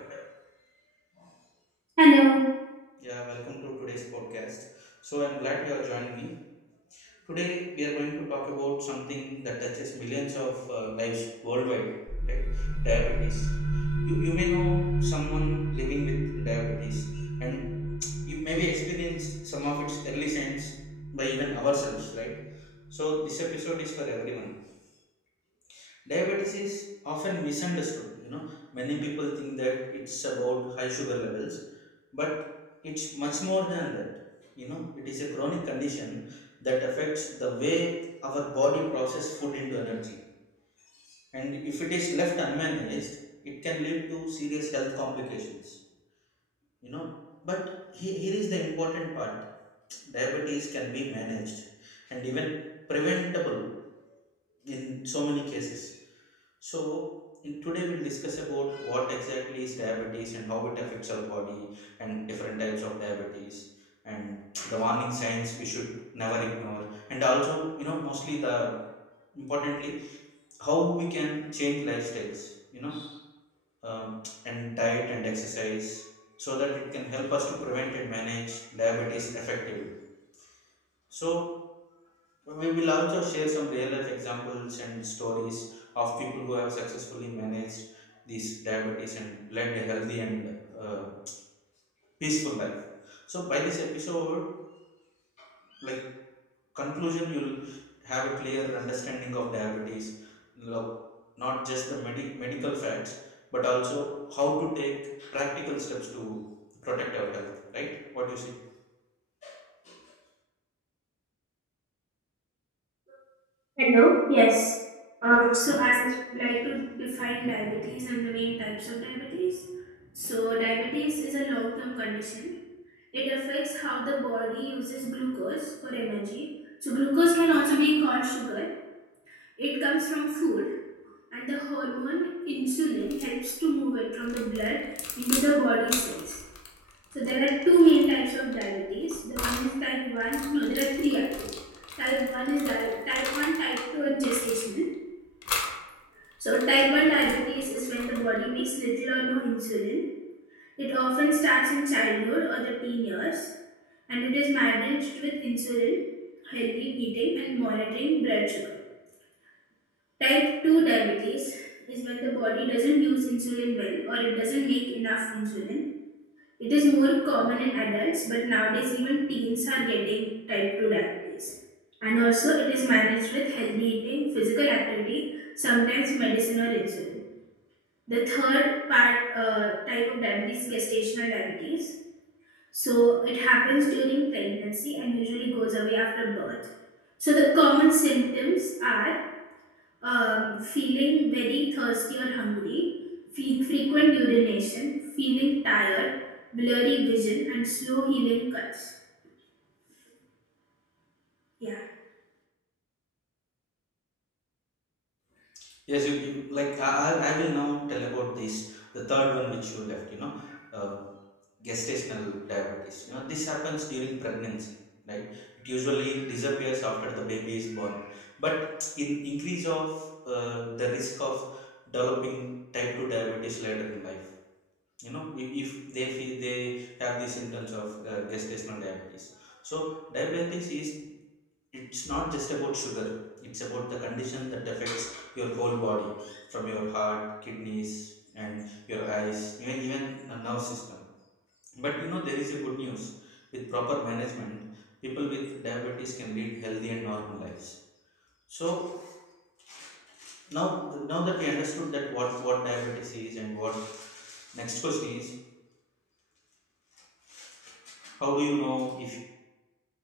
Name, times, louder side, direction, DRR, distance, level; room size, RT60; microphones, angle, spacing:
voice 1, 2.0-2.5 113.8-114.8 115.2-119.7 120.1-122.6 123.1-126.5 126.8-128.7 129.3-130.7 131.3-134.8 135.2-136.4 137.1-141.5 142.0-144.9 146.4-150.1 150.8-153.5 154.1-156.0 156.4-158.8 160.2-165.9 166.6-171.5 172.0-177.2 178.1-181.9 182.7-186.6 187.2-189.2 190.0-192.9 193.3-196.1 196.5-198.9 201.6-201.8, right 1 dB, 30° right, -10 dB, 0.6 m, -26 dB
voice 2, 3.0-6.3 6.9-11.9 12.2-13.5 13.8-17.6 18.0-20.7 21.1-24.5 25.7-31.6 32.1-32.3 32.8-34.1 34.6-38.0 38.2-40.2 41.1-43.1 43.4-45.8 46.8-47.1 47.4-47.6 47.9-49.3 50.0-52.5 52.9-53.7 54.6-55.9 56.6-57.1 57.4-63.6 64.0-68.8 69.3-70.2 70.6-73.2 73.8-74.1 74.4-76.1 76.4-79.9 81.1-81.5 82.5-91.2 92.2-92.7 93.1-94.5 95.7-96.0 96.7-100.9 101.4-103.1 103.5-106.4 106.8-108.5 109.4-110.0 205.6-211.0 211.6-214.7 215.0-224.2 225.0-230.9 231.7-233.1 233.4-241.0 241.7-244.6 245.0-247.7 248.5-249.1 249.7-255.3 257.3-259.2, equal, 35° left, -2 dB, 0.6 m, -32 dB
sound 1, 12.1-23.5, equal, 75° right, 0.8 m, -31 dB
sound 2, 133.0-133.3 134.2-135.5 135.8-139.7 140.2-143.9 144.2-144.9 145.4-145.8 146.3-148.4, left 4 dB, 75° left, 0.5 m, -37 dB
3.0 x 2.3 x 3.3 m, 1.1 s
head